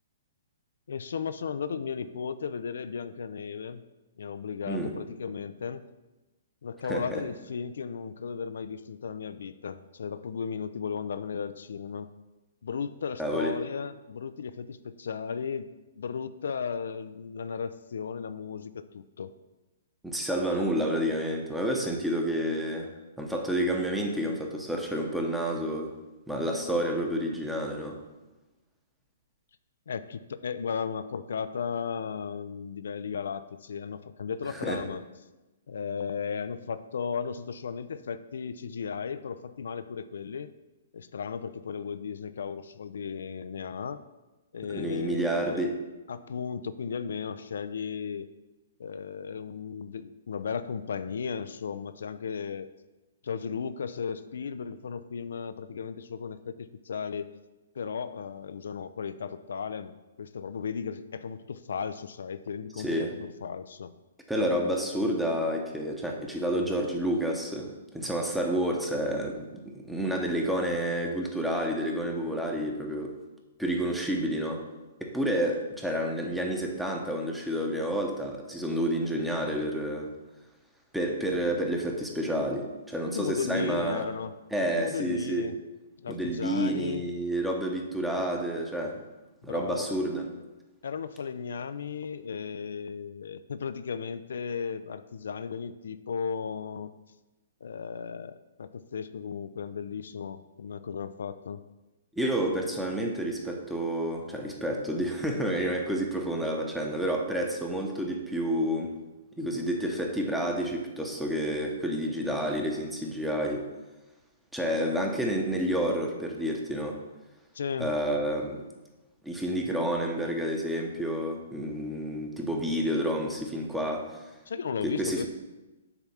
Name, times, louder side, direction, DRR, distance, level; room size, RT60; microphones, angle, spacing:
voice 1, 0.9-3.8 4.2-5.9 6.6-12.1 12.6-15.7 16.0-19.3 29.9-35.0 35.7-40.5 40.9-44.0 44.5-45.7 46.1-48.3 48.8-52.7 53.2-57.3 57.8-63.9 83.1-84.3 84.7-85.5 86.0-87.0 89.5-90.0 90.8-96.9 97.6-101.6 117.5-117.9 124.5-125.3, left 6 dB, 70° left, 12 dB, 0.3 m, -35 dB
voice 2, 6.8-7.2 13.2-13.6 20.0-22.9 23.2-25.9 26.3-28.0 34.4-34.8 44.7-45.7 62.8-63.1 64.3-73.1 73.6-74.6 75.0-80.1 80.9-84.1 84.5-85.5 86.1-89.0 89.4-90.3 102.1-108.9 109.4-113.7 114.5-117.0 117.8-118.6 119.2-124.3 124.8-125.3, equal, 5° right, 1 dB, 1.0 m, -29 dB
7.1 x 3.5 x 5.7 m, 1.1 s
hypercardioid pair, 125°, 0 cm